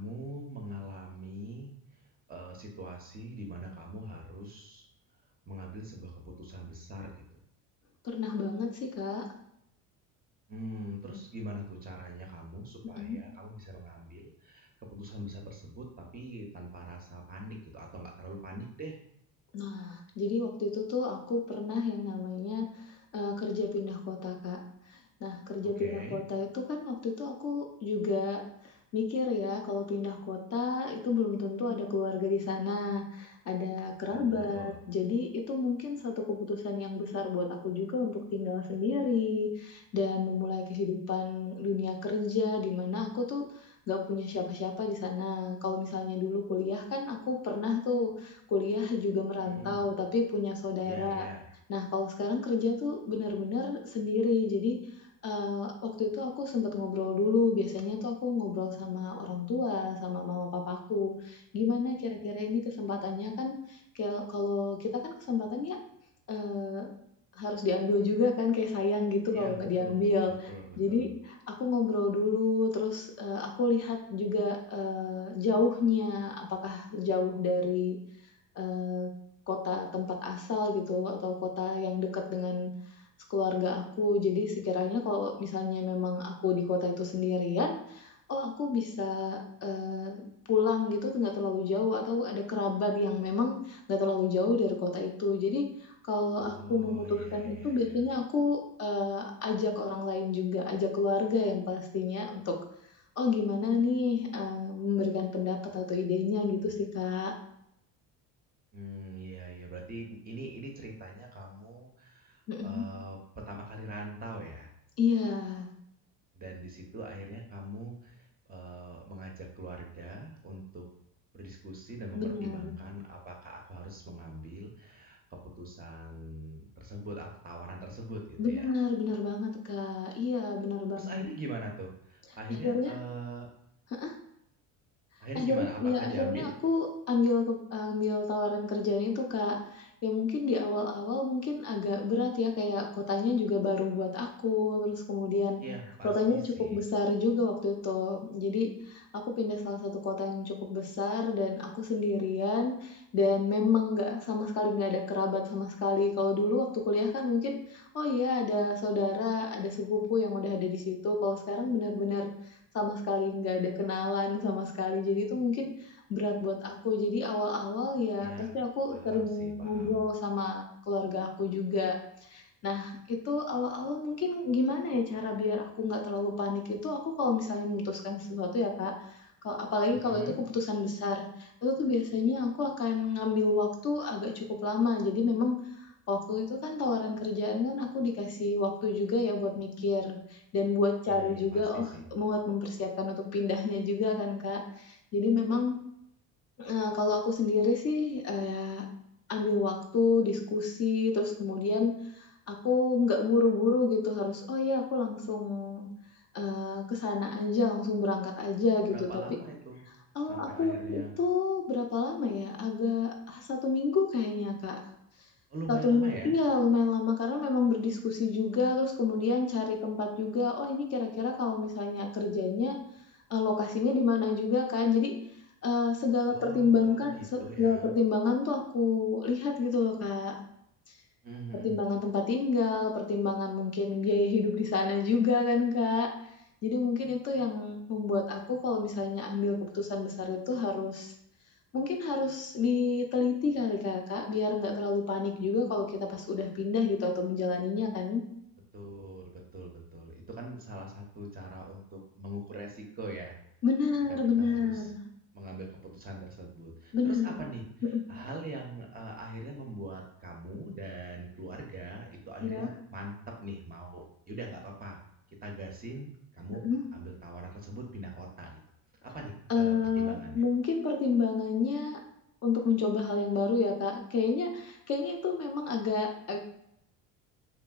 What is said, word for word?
Kamu mengalami, eee, situasi di mana kamu harus mengambil sebuah keputusan besar gitu. Pernah banget sih, Kak. Mmm, terus gimana tuh caranya kamu supaya Mhm. kamu bisa mengambil keputusan besar tersebut tapi tanpa rasa panik gitu atau nggak terlalu panik deh? Nah, jadi waktu itu tuh aku pernah yang namanya, eee, kerja pindah kota, Kak. Nah, kerja pindah Oke. kota itu kan waktu itu aku juga mikir ya, kalau pindah kota itu belum tentu ada keluarga di sana, ada kerabat. Betul. Jadi itu mungkin satu keputusan yang besar buat aku juga untuk tinggal sendiri dan memulai kehidupan dunia kerja, di mana aku tuh nggak punya siapa-siapa di sana. Kalau misalnya dulu kuliah kan aku pernah tuh kuliah juga Mhm. merantau, tapi punya Iya saudara. iya. Nah, kalau sekarang kerja tuh bener-bener sendiri. Jadi, eee, waktu itu aku sempet ngobrol dulu, biasanya tuh aku ngobrol sama orang tua, sama mama papaku, "Gimana kira-kira ini kesempatannya?" Kan kel kalau kita kan kesempatannya, eee, harus diambil juga kan, kayak sayang gitu Iya kalau nggak betul diambil. betul betul. Jadi aku ngobrol dulu, terus, eee, aku lihat juga, eee, jauhnya, apakah jauh dari Eee, kota tempat asal gitu atau kota yang dekat dengan keluarga aku. Jadi sekiranya kalau misalnya memang aku di kota itu sendirian, oh aku bisa, eee, pulang gitu nggak terlalu jauh atau ada kerabat yang memang nggak terlalu jauh dari kota itu. Jadi kalau aku Oh, iya memutuskan itu iya iya. biasanya aku, eee, ajak orang lain juga, ajak keluarga yang pastinya untuk, "Oh gimana nih?" Eee, memberikan pendapat atau idenya gitu sih, Kak. Mmm, iya iya berarti ini ini ceritanya kamu, Mhm. eee, pertama kali rantau ya? Iya. Dan di situ akhirnya kamu, eee, mengajak keluarga untuk berdiskusi dan Bener, mempertimbangkan apakah aku harus mengambil keputusan tersebut atau tawaran tersebut gitu ya. bener bener banget, Kak. Iya, bener Terus banget. akhirnya gimana tuh? Akhirnya, Akhirnya eee, akhirnya gimana? akhirnya ya Apakah akhirnya diambil? aku ambil kep ambil tawaran kerjaan itu, Kak. Ya mungkin di awal-awal mungkin agak berat ya, kayak kotanya juga baru buat aku, terus kemudian Iya pasti kotanya cukup sih. besar juga waktu itu. Jadi aku pindah salah satu kota yang cukup besar dan aku sendirian, dan memang nggak sama sekali nggak ada kerabat sama sekali. Kalau dulu waktu kuliah kan mungkin, oh iya ada saudara, ada sepupu yang udah ada di situ. Kalau sekarang benar-benar sama sekali nggak ada kenalan sama sekali. Jadi itu mungkin berat buat aku. Jadi awal-awal ya Iya, pasti aku paham sering sih, paham. ngobrol sama keluarga aku juga. Nah, itu awal-awal mungkin gimana ya cara biar aku nggak terlalu panik itu, aku kalau misalnya memutuskan sesuatu ya, Kak, kalau apalagi kalau itu Mhm. keputusan besar, itu tuh biasanya aku akan ngambil waktu agak cukup lama. Jadi memang waktu itu kan tawaran kerjaan kan aku dikasih waktu juga ya buat mikir dan buat Iya cari iya, juga, pasti oh sih. buat mempersiapkan untuk pindahnya juga kan, Kak. Jadi memang Eee, kalau aku sendiri sih, eee, ambil waktu, diskusi, terus kemudian aku nggak buru-buru gitu harus, "Oh ya aku langsung, eee, ke sana aja, langsung berangkat aja," gitu. Berapa Tapi lama itu oh sampai aku akhirnya itu berapa lama ya, agak satu minggu kayaknya, Kak. oh Satu lumayan lama ming ya? iya lumayan lama karena memang berdiskusi juga, terus kemudian cari tempat juga, oh ini kira-kira kalau misalnya kerjanya, eee, lokasinya di mana juga kan. Jadi, eee, segala Oh pertimbangkan gitu segala ya? pertimbangan tuh aku lihat gitu loh, Kak. Mhm mhm. Pertimbangan tempat tinggal, pertimbangan mungkin biaya hidup di sana juga kan, Kak. Jadi mungkin itu yang membuat aku kalau misalnya ambil keputusan besar itu harus mungkin harus diteliti kali Kak Kak, biar nggak terlalu panik juga kalau kita pas udah pindah gitu atau menjalaninya kan. Betul betul betul. Itu kan salah satu cara untuk mengukur resiko ya, ketika Bener kita bener harus mengambil keputusan tersebut. Terus bener, apa nih mhm, hal yang, eee, akhirnya membuat kamu dan keluarga itu akhirnya iya, mantap nih mau, "Ya udah nggak apa-apa, kita gasin, kamu mhm. ambil tawaran tersebut pindah kota," gitu. Apa nih, eee, Eee, pertimbangannya? mungkin pertimbangannya untuk mencoba hal yang baru ya Kak, kayaknya kayaknya itu memang agak ag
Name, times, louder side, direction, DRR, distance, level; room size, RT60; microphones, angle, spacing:
voice 1, 0.0-1.7 2.3-4.8 5.5-7.1 10.5-15.8 16.1-19.0 25.8-26.2 34.1-34.7 49.4-49.7 50.8-51.4 69.3-71.1 96.4-98.0 108.7-113.2 113.5-114.7 116.3-120.8 121.3-125.2 125.6-128.7 130.9-133.5 135.2-136.6 145.6-146.8 168.2-168.5 168.9-170.0 179.9-180.4 191.1-192.0 208.9-209.8 210.3-211.1 215.5-216.3 226.3-227.9 231.2-231.8 248.7-253.4 254.4-254.9 255.3-257.7 258.1-263.1 263.4-265.0 265.4-266.6 266.9-268.6 269.0-270.4, right 1 dB, 25° right, 1 dB, 0.5 m, -42 dB
voice 2, 8.0-9.2 13.0-13.2 19.5-22.7 23.1-24.6 25.2-28.4 28.9-43.4 43.9-51.3 51.7-54.8 55.2-65.8 66.3-66.9 67.4-70.5 70.8-78.0 78.6-79.1 79.5-82.7 83.3-102.6 103.2-107.3 112.5-112.9 115.0-115.7 122.1-122.8 128.4-131.2 132.5-132.9 133.9-134.1 135.4-145.6 146.0-162.3 162.7-165.7 166.1-171.9 172.3-179.2 179.4-180.2 180.5-185.6 186.1-190.2 190.5-195.8 196.6-198.8 199.3-201.9 202.2-205.9 206.3-209.2 210.2-214.8 215.7-222.8 223.3-225.1 225.6-230.4 231.5-236.1 236.6-241.1 241.7-248.2 253.6-255.0 256.9-257.3 257.9-258.0 262.4-262.7 266.6-266.8 269.5-272.0 272.4-276.4, left 4 dB, 40° left, 3 dB, 0.4 m, -30 dB
2.9 x 2.5 x 2.3 m, 0.73 s
supercardioid pair, 95°, 41 cm